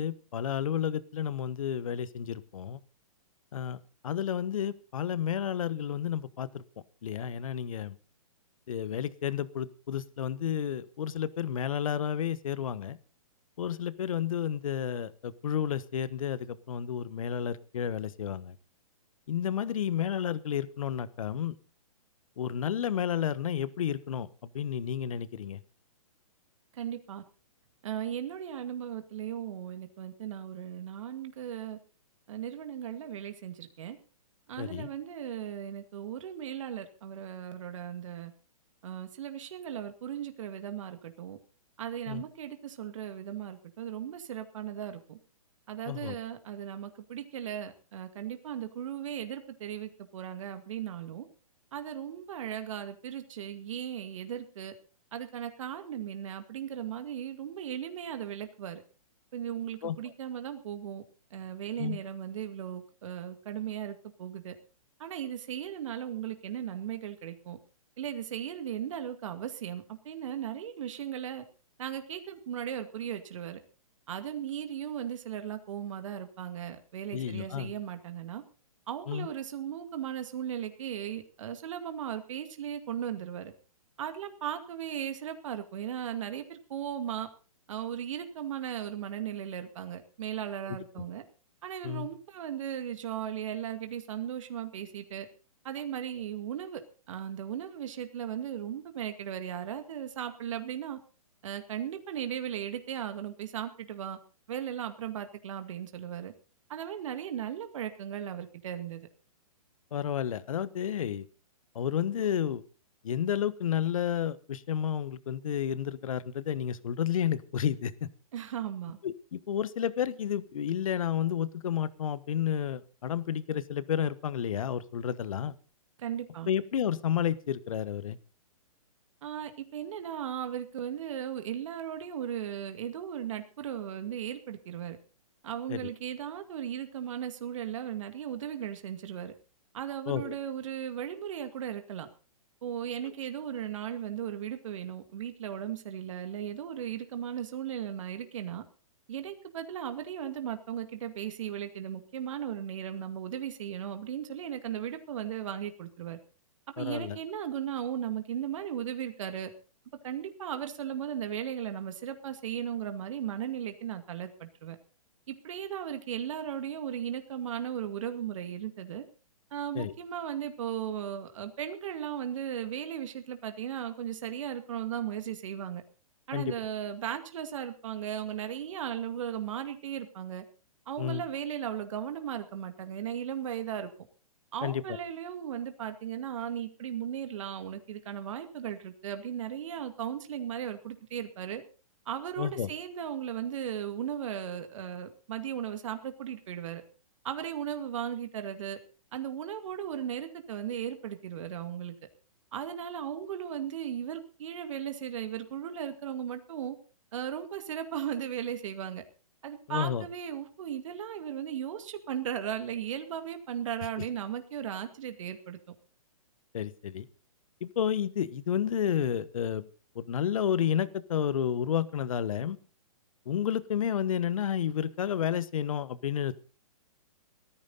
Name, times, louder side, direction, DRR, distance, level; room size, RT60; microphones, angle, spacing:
voice 1, 0.0-2.8 3.5-6.6 7.0-7.9 8.7-13.0 13.6-18.5 19.3-21.6 22.4-24.3 24.5-25.6 34.6-34.9 42.1-42.2 45.9-46.2 59.8-60.0 61.8-62.0 77.1-77.7 79.1-79.3 91.8-92.1 109.9-111.2 111.7-112.6 113.0-118.1 119.0-125.5 126.5-128.2 135.7-135.9 140.1-140.4 143.1-143.2 156.8-157.2 169.7-169.9 176.3-176.5 181.0-181.2 184.6-184.8 192.4-192.7 209.7-210.0 216.5-217.1 217.6-219.7 219.9-222.6 223.3-226.4, left 9 dB, 65° left, 16 dB, 1.2 m, -31 dB
voice 2, 26.7-27.2 27.8-31.8 32.3-34.0 34.5-38.3 38.8-41.4 41.8-45.2 45.7-51.3 51.7-54.7 55.1-58.8 59.3-61.0 61.3-64.6 65.0-67.6 68.0-71.4 71.8-73.6 74.1-78.4 78.9-83.5 84.0-87.3 87.7-91.2 91.6-95.3 95.6-96.8 97.1-101.0 101.4-104.2 104.5-106.3 106.7-109.1 118.3-119.0 126.0-126.5 129.2-135.0 135.4-139.3 139.7-142.1 142.6-148.6 149.1-156.2 156.8-159.5 160.0-164.8 165.3-169.0 169.5-175.8 176.3-180.4 180.9-183.9 184.5-191.6 192.1-196.8 197.2-198.8 199.1-201.9 202.5-206.8 207.1-209.0 209.4-215.6, right 10 dB, 55° right, 7 dB, 2.2 m, -37 dB
18.5 x 14.0 x 4.1 m, 0.35 s
hypercardioid pair, 140°, 19 cm